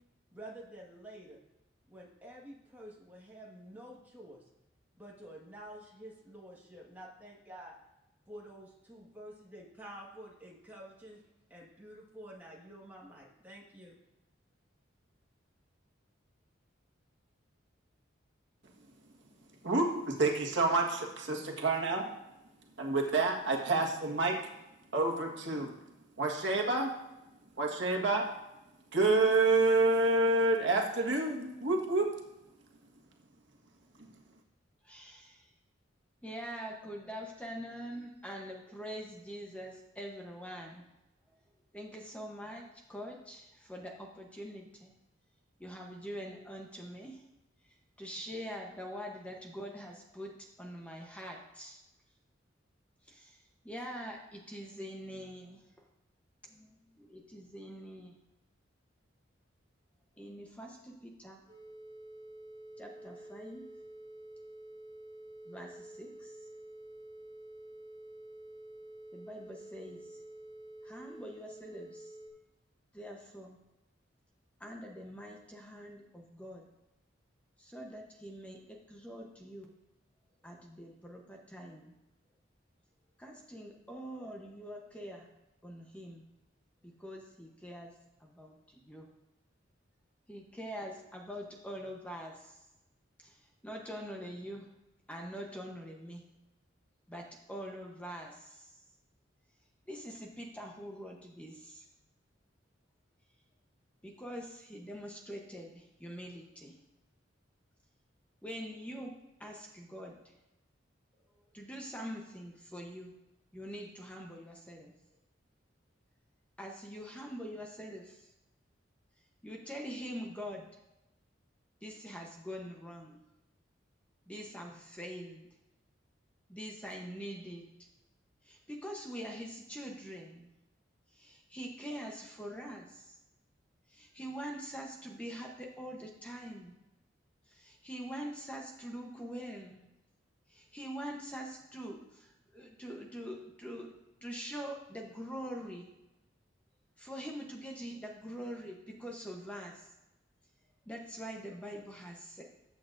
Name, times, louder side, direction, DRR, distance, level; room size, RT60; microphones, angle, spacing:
voice 1, 0.3-1.4 1.9-4.4 5.0-7.8 8.3-11.2 11.5-14.0, right 1 dB, 10° right, -3 dB, 1.5 m, -50 dB
voice 2, 19.6-22.1 22.8-24.4 24.9-25.7 26.2-26.9 27.6-28.3 28.9-32.0, right 2 dB, 70° right, 0 dB, 1.5 m, -28 dB
voice 3, 34.8-35.5 36.2-40.8 41.7-44.9 45.6-47.2 48.0-51.8 53.1-53.4 53.6-55.6 56.5-56.7 57.0-58.1 60.2-61.4 62.8-63.7 65.5-66.4 69.1-70.2 70.8-72.1 72.9-73.6 74.6-76.6 77.6-79.7 80.4-81.9 83.2-85.3 85.6-86.2 86.8-87.9 88.2-89.1 90.3-92.6 93.2-93.4 93.6-94.7 95.1-96.2 97.1-98.8 99.9-101.9 104.0-106.7 108.4-109.1 109.4-110.3 111.5-113.1 113.5-114.9 116.6-118.3 119.4-120.7 121.8-123.2 124.3-125.5 126.5-127.7 128.4-130.5 131.1-133.1 133.9-136.8 137.5-139.9 140.5-145.9 147.0-149.9 150.9-152.4, equal, 5° left, 0 dB, 0.8 m, -44 dB
sound 1, 61.5-72.3, right 1 dB, 40° left, 2.0 m, -49 dB
14.5 x 8.5 x 2.6 m, 0.96 s
head